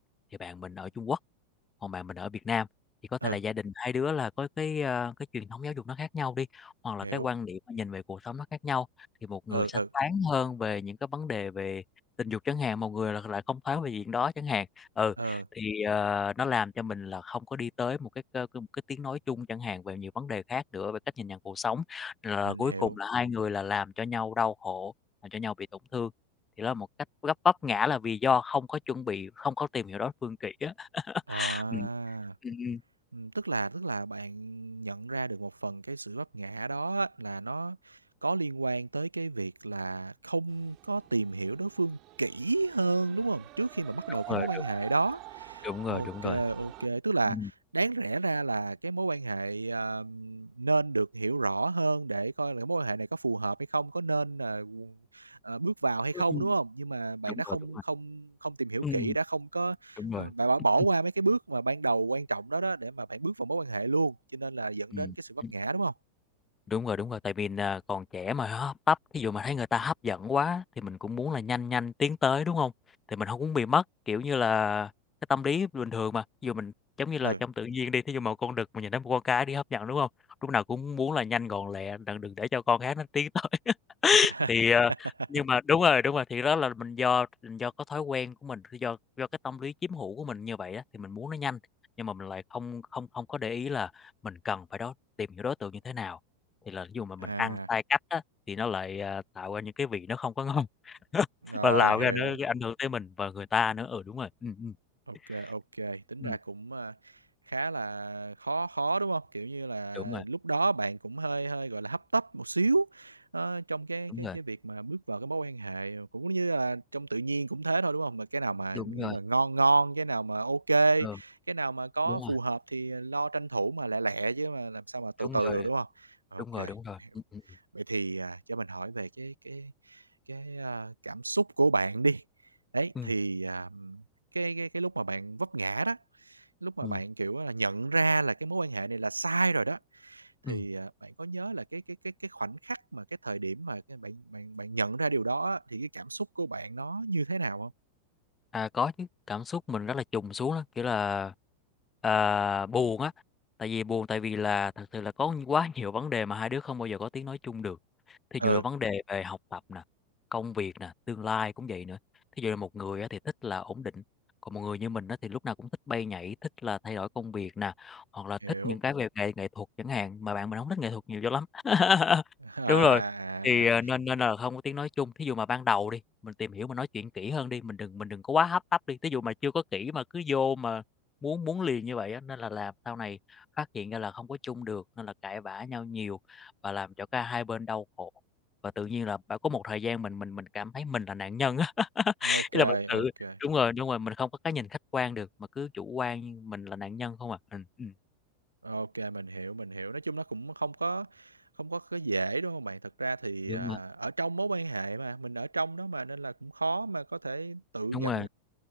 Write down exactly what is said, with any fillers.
Thì bạn mình ở Trung Quốc, còn bạn mình ở Việt Nam, thì có thể là gia đình hai đứa là có cái, ơ, cái truyền thống giáo dục nó khác nhau đi, hoặc là cái Hiểu. quan điểm nhìn về cuộc sống nó khác nhau, thì một người Ừ, sẽ ừ. thoáng hơn về những cái vấn đề về tình dục chẳng hạn, một người là lại không thoáng về diện đó chẳng hạn. Ừ, Ờ. thì, ờ, nó làm cho mình là không có đi tới một cái cơ cái một cái tiếng nói chung chẳng hạn về nhiều vấn đề khác nữa, về cách nhìn nhận cuộc sống, là Mình cuối cùng hiểu. là hai người là làm cho nhau đau khổ, làm cho nhau bị tổn thương. Thì đó là một cách gấp vấp ngã là vì do không có chuẩn bị, không có tìm hiểu đối phương kỹ á. Ừm. À. Ừm, ừm. Ừm, tức là tức là bạn nhận ra được một phần cái sự vấp ngã đó á, là nó có liên quan tới cái việc là không có tìm hiểu đối phương kỹ hơn, đúng hông? Trước khi mà bắt Đúng đầu cái rồi, mối quan đúng. hệ đó. Đúng rồi, đúng OK, rồi. OK, tức là Ừm. đáng rẽ ra là cái mối quan hệ, ờ, nên được hiểu rõ hơn để coi là cái mối quan hệ này có phù hợp hay không, có nên, ờ, ờ, bước vào hay không, Ừm. đúng hông? Nhưng mà bạn Đúng đã rồi, đúng không rồi. không không tìm hiểu kỹ, Ừm. đã không có Đúng rồi. ừm, bạn bỏ bỏ qua mấy cái bước mà ban đầu quan trọng đó đó, để mà bạn bước vào mối quan hệ luôn, cho nên là dẫn đến Ừm, cái sự vấp ừm. ngã, đúng hông? Đúng rồi, đúng rồi, tại vì nà còn trẻ mà hấp tấp, thí dụ mà thấy người ta hấp dẫn quá thì mình cũng muốn là nhanh nhanh tiến tới, đúng hông? Thì mình hông muốn bị mất, kiểu như là, cái tâm lý bình thường mà, ví dụ mình giống như là Ừ. trong tự nhiên đi, thí dụ mà con đực mà nhìn thấy một con cái đi hấp dẫn, đúng hông? Lúc nào cũng muốn là nhanh gọn lẹ, đặng đừng để cho con khác nó tiến tới. Thì, ờ, nhưng mà đúng rồi, đúng rồi, thì đó là mình do mình do có thói quen của mình, do do cái tâm lý chiếm hữu của mình như vậy á, thì mình muốn nó nhanh, nhưng mà mình lại không không không có để ý là mình cần phải đó tìm hiểu đối tượng như thế nào. Thì là thí dụ mà mình ăn À. sai cách á, thì nó lại, ờ, tạo ra những cái vị nó không có ngon, và Rồi, làm ra nó gây hiểu. ảnh hưởng tới mình và người ta nữa. Ừ, đúng rồi. Ừm, ừm. OK, OK, tính Ừm. ra cũng, a, khá là khó khó, đúng hông? Kiểu như Đúng là, rồi. lúc đó bạn cũng hơi hơi, gọi là, hấp tấp một xíu, ơ, trong cái Đúng cái rồi. cái việc mà bước vào cái mối quan hệ, cũng như là trong tự nhiên cũng thế thôi, đúng hông? Mà cái nào mà Đúng rồi. mà ngon ngon, cái nào mà OK, Ừ. cái nào mà có Đúng rồi. phù hợp thì lo tranh thủ mà lẹ lẹ chứ mà làm sao mà từ Đúng từ được, rồi. đúng hông? Đúng OK, rồi, đúng rồi. hiểu. Ừm, ừm, ừm. Vậy thì, à, cho mình hỏi về cái cái cái, a, cảm xúc của bạn đi. Đấy, Ừm. thì, à, cái cái cái lúc mà bạn vấp ngã đó, lúc mà Ừm. bạn, kiểu là, nhận ra là cái mối quan hệ này là sai rồi đó, Ừm. thì, à, bạn có nhớ là cái cái cái cái khoảnh khắc mà cái thời điểm mà cái bạn bạn bạn nhận ra điều đó á, thì cái cảm xúc của bạn nó như thế nào hông? À, có chứ, cảm xúc mình rất là chùng xuống á, kiểu là, à, buồn á, tại vì buồn tại vì là thật sự là có quá nhiều vấn đề mà hai đứa không bao giờ có tiếng nói chung được. Thí dụ là Ừ. vấn đề về học tập nè, công việc nè, tương lai cũng vậy nữa. Thí dụ là một người á thì thích là ổn định, còn một người như mình á thì lúc nào cũng thích bay nhảy, thích là thay đổi công việc nè, hoặc là thích những Hiểu. cái về nghệ nghệ thuật chẳng hạn, mà bạn mình hổng thích nghệ thuật nhiều cho lắm. À, Đúng rồi, thì, à, à. nên nên là không có tiếng nói chung. Thí dụ mà ban đầu đi, mình tìm hiểu, mình nói chuyện kỹ hơn đi, mình đừng mình đừng có quá hấp tấp đi, thí dụ mà chưa có kỹ mà cứ vô mà muốn muốn liền như vậy á, nên là làm sau này phát hiện ra là không có chung được, nên là cãi vã nhau nhiều và làm cho cả hai bên đau khổ. Và tự nhiên là đã có một thời gian mình mình mình cảm thấy mình là nạn nhân á, OK, ý là mình tự OK. đúng rồi, đúng rồi, mình không có cái nhìn khách quan được, mà cứ chủ quan mình là nạn nhân không à. Ừm, ừm. OK, mình hiểu, mình hiểu. Nói chung nó cũng không có không có cái dễ, đúng hông bạn? Thật ra thì, Đúng rồi. à, ở trong mối quan hệ mà, mình ở trong đó mà, nên là cũng khó mà có thể tự Đúng nhận rồi.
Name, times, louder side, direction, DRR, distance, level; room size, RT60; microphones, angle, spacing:
voice 1, 0.4-1.2 1.8-2.7 3.1-8.9 9.2-9.6 9.9-11.8 12.2-24.9 25.2-25.7 25.9-26.1 26.6-26.9 27.2-31.9 32.4-32.8 44.3-44.6 45.6-46.4 47.3-47.5 56.3-56.5 57.3-57.6 58.8-59.1 60.0-60.3 64.9-65.1 65.4-65.5 66.7-72.7 73.1-74.9 75.3-80.1 80.4-83.7 84.0-84.9 85.3-91.6 92.0-96.2 96.7-98.2 98.5-101.3 101.6-104.7 105.2-105.5 106.2-106.4 109.9-110.2 114.1-114.4 118.7-119.2 121.0-121.2 122.1-122.3 125.2-125.6 126.4-127.4 133.0-133.1 136.8-137.0 140.4-140.6 148.5-151.3 152.0-153.1 153.6-157.8 158.1-159.8 160.3-162.0 162.4-164.0 164.4-166.3 166.6-172.2 172.7-173.0 173.4-180.8 181.2-188.1 188.8-193.1 193.4-195.3 195.6-197.9 203.5-203.8 207.9-208.3, left 6 dB, 20° left, 1.1 m, -31 dB
voice 2, 9.5-9.9 15.2-15.4 22.4-22.9 31.3-32.3 33.1-65.9 77.2-77.4 84.1-84.5 97.2-97.7 101.5-102.3 105.1-106.9 107.5-126.7 127.0-127.1 127.5-130.0 130.3-132.2 132.7-134.0 134.3-136.0 136.3-147.7 158.4-158.6 168.4-168.8 172.6-173.7 192.2-193.3 198.6-208.3, right 3 dB, 80° right, 0.8 m, -31 dB
sound 1, 40.5-46.9, right 19 dB, 40° right, 3.1 m, -45 dB
open air
figure-of-eight pair, 90°, 0 cm